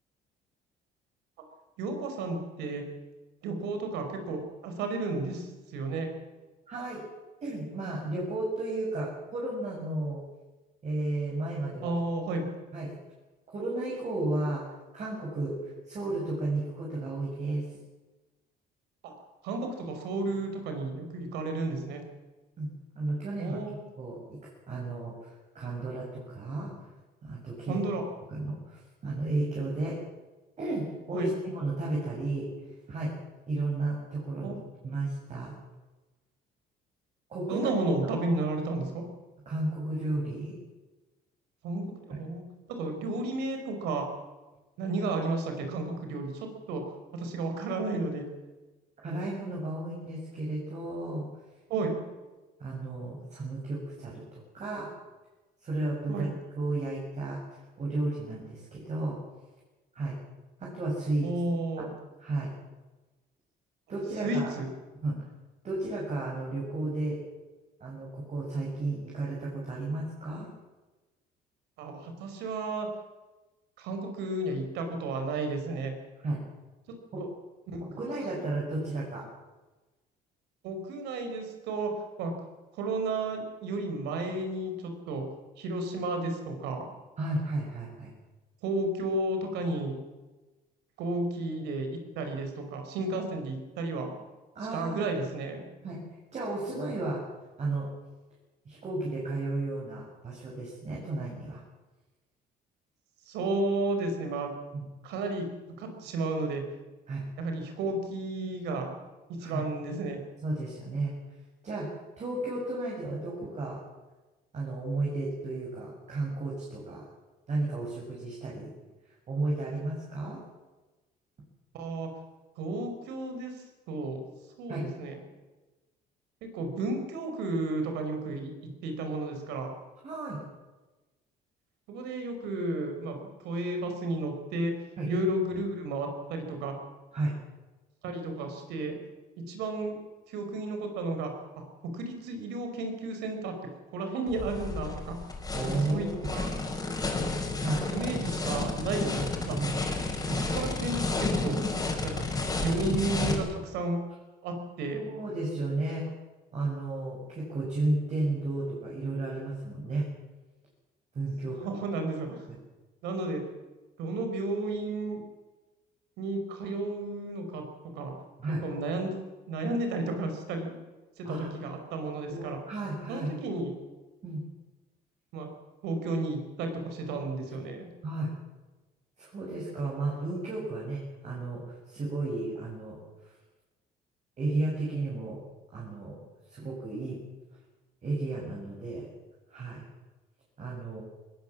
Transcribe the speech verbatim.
洋子さんって旅行とか結構なされるんですよね。はい。まあ、旅行というか、コロナの、えー前までは、ああ、はい。はい。コロナ以降は、韓国、ソウルとかに行くことが多いです。あ、韓国とかソウルとかによく行かれるんですね。うん。あの、去年は結あ構、いくあの、カンドラとか、あと あ、パンド K-ポップ ラ。とかの、あの影響で、美はい。味しいもの食べたり、はい。いろんなところに行きました。国どんなものをお食内のべになられたんですか？韓国料理、韓国、あーなんか料理名とか何がありましたっけ？韓国料理。ちょっと私がわからないので。辛いものが多いんですけれど、はい。あの、サムギョプサルとか、それは豚はい。肉を焼いたお料理なんですけど、はい。あとはスイーツとか、おー、はい。どちらか、スイーツ。うん、どちらかあの旅行で、あの、ここ最近行かれたことありますか？あ、私は韓国には行ったことはないですね。はい。ちょっと国内だったらどちらか。国内ですと、まあ、コロナより前にちょっと広島ですとか、はいはいはいはい。東京とかに飛行機で行ったりですとか、新幹線で行ったりはしたぐらいあですね。あ、はい。じゃあお住まいは、あの、飛行機で通うような場所ですね、都内には。そうですね、まあ、うん。かなりかかってしまうので、はい。やはり飛行機が一はい。番ですね。そうですよね。じゃあ、東京都内ではどこか、あの、思い出というか、観光地とか、何かお食事したり、思い出ありますか？ああ、東京ですと、そはい。うですね。結構文京区とかによくい行っていたものですから、はい。そこでよく、まあ、都営バスに乗って、はい。いろいろぐるぐる回ったりとか、はい。したりとかして、一番記憶に残ったのが、あ、国立医療研究センターってここら辺にあるんだとか、おそういったー。はい。イメージしかない、あ、医学研究のなんか病院がたくさんあって、そうですよね。あの、結構順天堂とかいろいろありますもんね。文京区に。そうなんですよ。はい。なので、どの病院に通うのかとか、はい。結構悩んで、悩んでたりとかしたりしてたあ、時があったものですから、はいそのはい。時に、うん。まあ、東京に行ったりとかしてたんですよね。はい。そうですか。まあ、文京区はね、あの、すごい、あの、エリア的にも、あの、すごくいいエリアなので、はい。あの、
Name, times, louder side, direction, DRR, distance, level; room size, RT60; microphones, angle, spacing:
voice 1, 1.8-2.8 3.4-6.1 11.8-12.4 19.0-19.1 19.4-22.0 23.4-23.8 27.7-28.0 31.1-31.3 34.4-34.6 37.5-39.0 41.6-42.4 42.7-44.1 44.8-46.8 47.1-48.3 51.7-51.9 56.1-56.3 61.2-61.9 64.2-64.7 71.8-72.9 73.8-75.9 77.2-77.3 77.7-77.8 80.6-81.9 82.2-82.3 82.7-85.2 85.6-86.8 88.6-90.0 91.0-94.1 94.7-95.6 103.3-104.5 105.0-105.5 105.8-106.6 107.4-108.9 109.3-110.2 121.7-122.1 122.6-124.2 124.6-125.2 126.4-128.5 128.8-129.7 131.9-133.2 133.4-134.7 135.1-136.7 138.0-139.0 139.5-140.0 140.3-141.3 141.8-143.5 143.9-145.2 145.9-146.5 147.9-149.6 150.3-151.6 152.0-152.2 152.6-154.0 154.4-155.0 155.9-156.0 161.6-162.4 163.0-163.4 164.0-165.2 166.2-167.6 167.9-168.1 168.6-169.1 169.5-170.7 171.2-172.6 173.1-173.7 175.3-175.5 175.8-177.9, right 2 dB, 90° right, 5 dB, 5.3 m, -32 dB
voice 2, 6.7-7.0 7.4-10.2 10.8-11.9 12.4-12.5 12.7-12.9 13.5-14.6 14.9-15.5 15.9-17.7 22.6-23.6 24.0-24.4 24.7-26.7 27.2-27.8 28.3-30.0 30.6-32.5 32.9-33.1 33.5-34.6 34.8-35.5 37.3-37.7 39.5-40.6 42.1-42.2 49.0-51.2 51.8-51.9 52.6-54.9 55.6-59.2 59.9-60.2 60.6-61.3 61.8-61.9 62.2-62.5 63.9-64.5 65.0-65.2 65.6-67.2 67.8-70.5 76.2-76.4 77.1-77.2 78.0-79.3 87.2-88.1 94.5-95.0 95.8-96.0 96.3-97.2 97.6-97.9 98.7-101.6 104.7-104.8 107.1-107.2 109.4-109.6 110.4-111.1 111.6-113.8 114.5-117.1 117.5-118.7 119.3-120.4 124.7-124.8 130.0-130.4 135.0-135.1 137.1-137.3 145.5-146.3 147.6-147.8 149.6-149.7 154.9-156.1 156.5-160.1 161.1-161.6 162.5-162.6 168.4-168.6 171.2-171.5 172.3-173.3 174.2-174.4 178.0-178.3 179.2-183.3 184.4-185.4 185.7-186.2 186.5-187.2 188.0-189.1 189.5-189.8 190.6-191.0, right 2 dB, 45° right, -3 dB, 7.4 m, -33 dB
sound 1, 144.3-153.4, left 3 dB, 20° left, 5.4 m, -31 dB
21.0 x 19.0 x 7.5 m, 1.2 s
cardioid pair, 110°, 17 cm